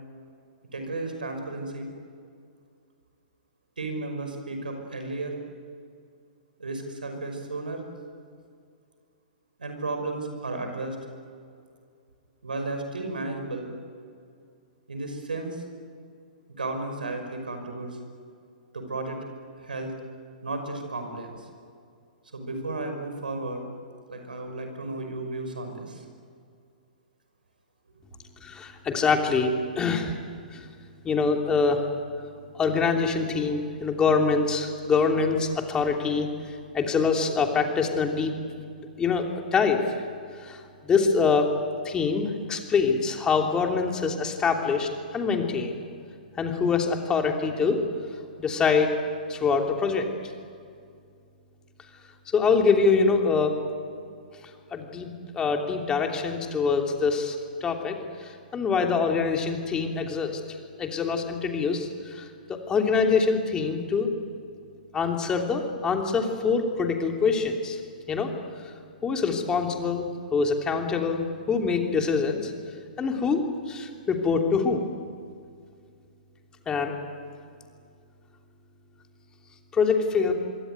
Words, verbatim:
It encourages transparency. Team members speak up earlier, risks surface sooner, and problems are addressed while they are still manageable. In this sense, governance directly contributes to project health, not just compliance. So before I move forward, like I would like to know your views on this. Exactly. you know, uh, organization team, you know, governments, governance authority, excellence uh, practice in a deep, you know, dive. This uh, theme explains how governance is established and maintained, and who has authority to decide throughout the project. So I will give you, you know, uh, a deep, uh, deep directions towards this topic and why the organization theme exists. Exelos introduced the organization theme to answer the answer four critical questions. You know, who is responsible, who is accountable, who make decisions, and who report to whom. And project fail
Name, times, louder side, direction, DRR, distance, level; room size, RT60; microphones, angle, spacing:
voice 1, 0.7-1.9 3.8-5.4 6.6-7.8 9.6-11.0 12.4-13.7 14.9-15.6 16.6-18.0 18.7-19.2 19.6-20.0 20.4-21.5 22.3-23.7 24.1-26.0, right 2 dB, 75° right, 5 dB, 5.7 m, -33 dB
voice 2, 28.4-30.1 30.5-30.6 31.0-31.8 32.6-36.3 36.7-38.3 39.0-39.3 39.5-39.8 40.4-40.6 40.8-41.5 41.8-45.7 46.4-47.8 48.4-49.0 49.3-50.1 52.3-53.6 54.7-57.4 57.6-58.0 58.2-60.4 60.8-61.9 62.1-62.2 62.5-64.1 64.9-67.8 68.1-68.3 69.0-72.5 73.0-73.4 73.7-74.8 76.7-76.9 79.7-80.3, left 5 dB, 15° left, 3 dB, 3.0 m, -24 dB
25.5 x 23.5 x 9.4 m, 2.3 s
figure-of-eight pair, 115°, 5 cm